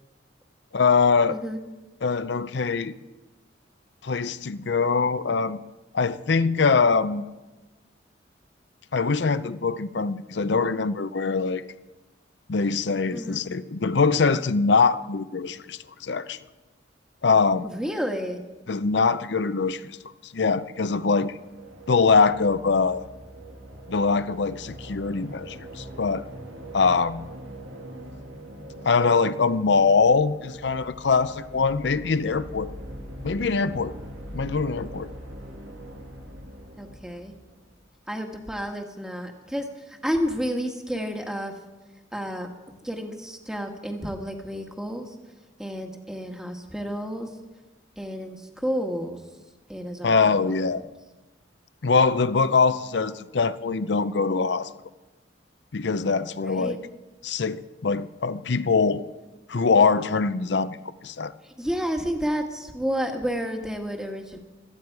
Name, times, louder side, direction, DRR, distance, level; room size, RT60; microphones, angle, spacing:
voice 1, 0.7-1.4 2.0-2.9 4.0-5.6 5.9-7.2 8.9-11.6 12.5-16.4 17.2-17.6 18.7-20.0 20.2-21.4 21.9-23.0 23.9-26.2 26.7-27.3 28.8-32.7 33.2-33.9 34.3-35.1 50.0-50.8 51.8-54.7 55.7-56.8 57.2-59.0 59.5-61.3, left 4 dB, 65° left, 14 dB, 0.6 m, -23 dB
voice 2, 1.3-1.6 13.1-13.4 17.6-18.4 36.8-37.3 38.1-41.5 42.1-42.5 42.8-45.1 45.6-47.3 48.0-49.2 49.7-50.8 56.4-56.8 61.4-64.4, equal, 5° right, 3 dB, 1.4 m, -31 dB
sound 1, 21.0-37.9, right 1 dB, 85° right, 1.8 m, -42 dB
17.0 x 14.0 x 4.7 m, 1.1 s
head